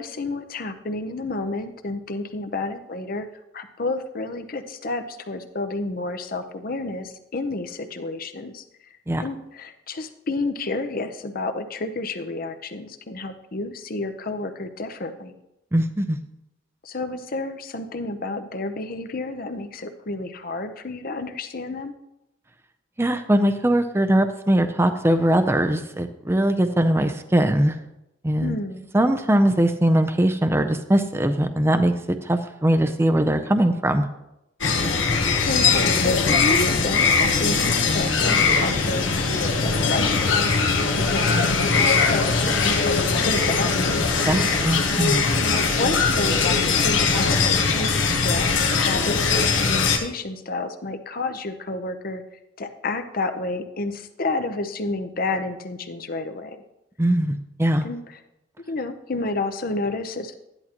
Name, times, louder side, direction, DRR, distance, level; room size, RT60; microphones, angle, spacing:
voice 1, 0.0-3.3 3.5-8.9 9.2-15.3 16.8-21.9 28.4-28.9 35.3-40.8 41.1-44.1 44.9-45.0 45.4-56.6 57.8-58.2 58.7-60.3, left 2 dB, 50° left, 8 dB, 0.7 m, -30 dB
voice 2, 15.7-16.2 23.0-27.8 28.2-28.6 28.9-34.1 44.3-45.2 57.0-57.8, right 1 dB, 15° right, 8 dB, 0.5 m, -21 dB
sound 1, 34.6-50.0, left 4 dB, 85° left, 1.1 m, -21 dB
12.0 x 10.5 x 2.9 m, 0.88 s
head